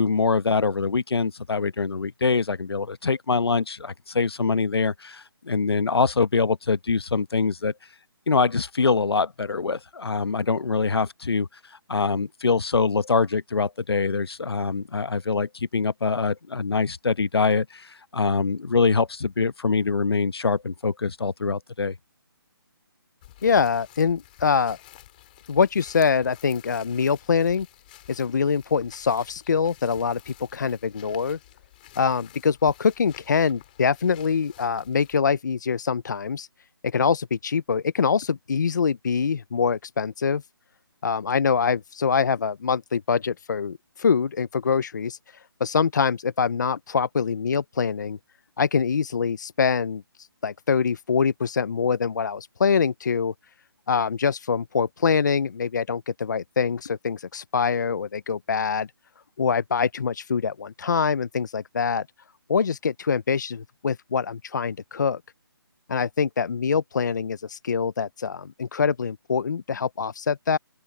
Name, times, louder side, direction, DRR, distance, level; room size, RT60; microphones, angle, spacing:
voice 1, 0.0-7.7 8.3-11.5 11.9-22.0, left 4 dB, 90° left, 1.0 m, -24 dB
sound 1, 23.2-35.2, left 15 dB, 20° left, 3.4 m, -51 dB
voice 2, 23.4-24.8 25.5-27.7 28.1-31.4 32.0-36.5 36.8-40.4 41.0-48.2 48.6-53.3 53.9-58.9 59.4-62.1 62.5-65.2 65.9-70.6, left 6 dB, 50° left, 0.7 m, -24 dB
open air
hypercardioid pair, 170°, 13 cm